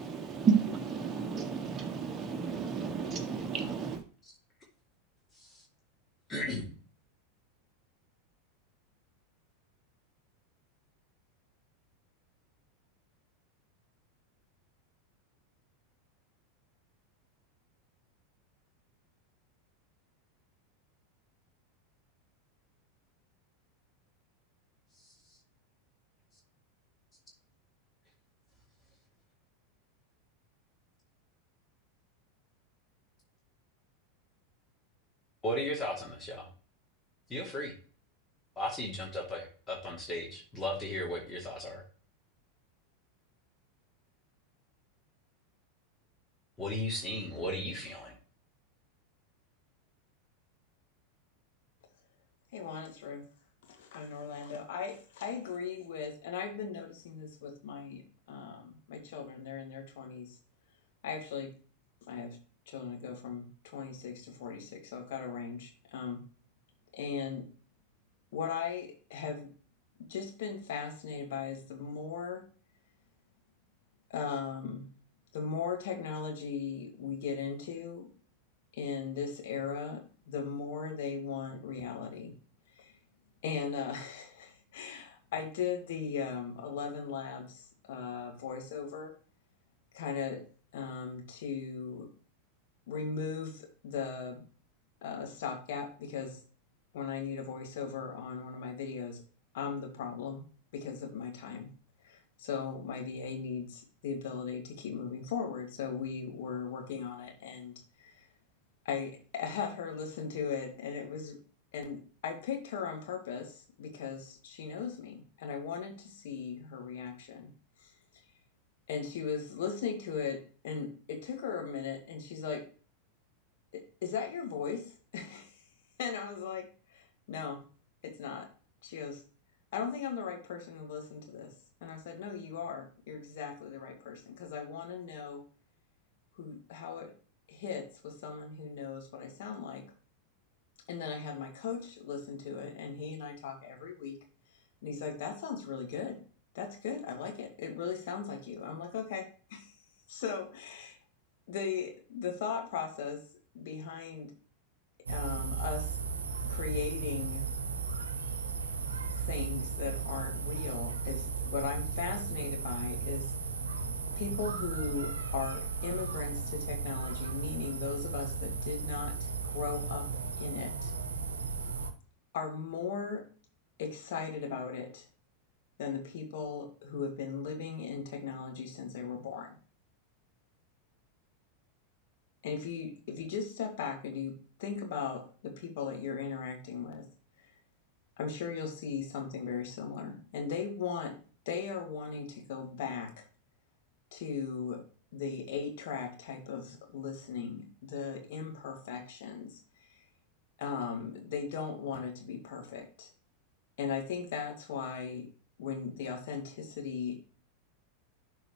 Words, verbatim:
What are your thoughts on the show? Feel free. Bossy jumped up like, up on stage. Love to hear what your thoughts are. What are you seeing? What are you feeling? Hey Juan, it's Rue. I'm in Orlando. I, I agree with, and I've been noticing this with my um, my children. They're in their twenties. I actually, I have children that go from twenty-six to forty-six, so I've got a range. Um, and what I have just been fascinated by is the more, um, the more technology we get into in this era, the more they want reality. And uh, I did the um, eleven Labs uh, voiceover kind of um, to remove the uh, stopgap, because when I need a voiceover on one of my videos, I'm the problem because of my time. So my V A needs the ability to keep moving forward. So we were working on it, and I had her listen to it, and it was, and I picked her on purpose because she knows me, and I wanted to see her reaction. And she was listening to it, and it took her a minute, and she's like, "Is that your voice?" And I was like, "No, it's not." She goes, "I don't think I'm the right person to listen to this." And I said, "No, you are. You're exactly the right person, because I want to know who, how it hits with someone who knows what I sound like." And then I had my coach listen to it, and he and I talk every week, and he's like, "That sounds really good. That's good. I like it. It really sounds like you." I'm like, "Okay." So the the thought process behind um, us creating things that aren't real is what I'm fascinated by, is people who are immigrants to technology, meaning those of us that did not grow up in it, are more excited about it than the people who have been living in technology since they were born. And if you if you just step back and you think about the people that you're interacting with, I'm sure you'll see something very similar. And they want they are wanting to go back to the eight-track type of listening, the imperfections. Um, they don't want it to be perfect. And I think that's why when the authenticity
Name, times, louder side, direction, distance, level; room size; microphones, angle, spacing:
voice 1, 0.0-4.0, right 5 dB, 25° right, 2.0 m, -32 dB
voice 2, 6.3-6.7 35.4-36.5 37.3-37.7 38.6-41.8 46.6-48.1, left 1 dB, 20° left, 2.8 m, -36 dB
voice 3, 52.5-53.3 53.7-58.0 58.3-60.4 61.0-61.5 62.1-62.4 62.7-66.2 66.9-67.5 68.3-69.5 70.0-72.4 74.1-74.9 75.3-78.1 78.7-82.3 82.7-82.9 83.4-89.1 89.9-90.4 90.7-92.1 92.9-94.5 95.0-96.4 96.9-99.2 99.5-100.4 100.7-101.7 102.0-108.3 108.8-111.4 111.7-117.5 117.8-117.9 118.9-122.6 123.7-125.6 126.0-127.6 128.0-128.5 128.8-129.2 129.7-131.5 131.8-135.4 136.4-137.1 137.5-139.8 140.9-144.2 144.8-146.2 146.5-149.7 150.1-151.0 151.5-153.2 153.5-154.3 155.1-156.0 156.4-157.4 159.2-163.3 164.2-169.1 169.4-170.1 170.4-170.9 172.3-173.2 173.8-175.1 175.8-179.6 182.4-187.1 188.2-191.2 191.5-193.2 194.1-194.8 195.1-200.1 200.6-203.1 203.8-205.3 205.6-207.1, left 6 dB, 65° left, 2.1 m, -38 dB
sound 1, 155.1-171.9, right 5 dB, 85° right, 0.9 m, -35 dB
12.0 x 4.7 x 3.1 m
hypercardioid pair, 95°, 0 cm